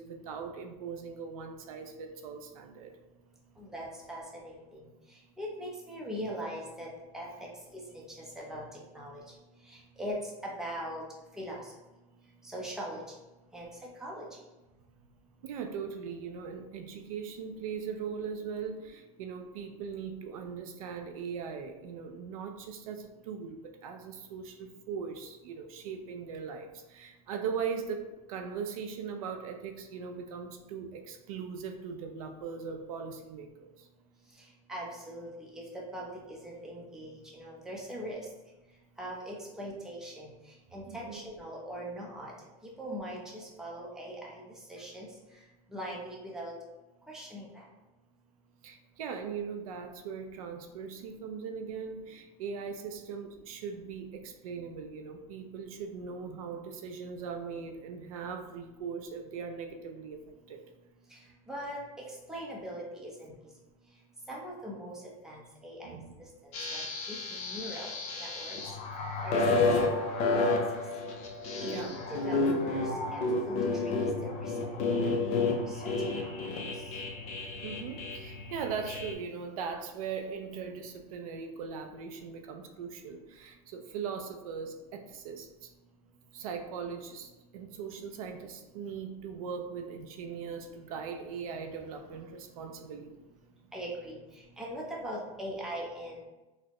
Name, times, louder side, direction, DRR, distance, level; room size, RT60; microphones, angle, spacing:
voice 1, 0.0-2.9 15.4-33.9 40.9-41.3 48.6-60.6 65.8-66.2 69.3-69.8 71.6-71.9 77.6-85.7 86.3-93.1, right 6 dB, 75° right, 5 dB, 0.5 m, -40 dB
voice 2, 3.6-4.8 5.4-6.9 7.1-7.3 7.7-8.6 8.9-9.2 9.7-10.2 10.4-11.0 11.4-11.6 12.5-13.0 13.5-13.7 14.0-14.2 34.7-35.3 35.5-38.2 39.0-40.3 40.7-42.3 42.8-44.4 44.7-45.1 45.7-46.5 47.1-47.7 61.5-61.8 62.3-63.3 64.3-65.0 65.2-66.0 66.7-66.8 67.1-67.9 68.2-68.6 69.2-70.2 71.6-72.8 73.1-74.8 75.7-76.2 93.7-94.2 94.6-96.2, equal, 5° right, -4 dB, 0.6 m, -41 dB
sound 1, 66.5-79.1, left 3 dB, 35° left, 0.6 m, -31 dB
4.1 x 2.1 x 2.9 m, 1.1 s
supercardioid pair, 145°, 18 cm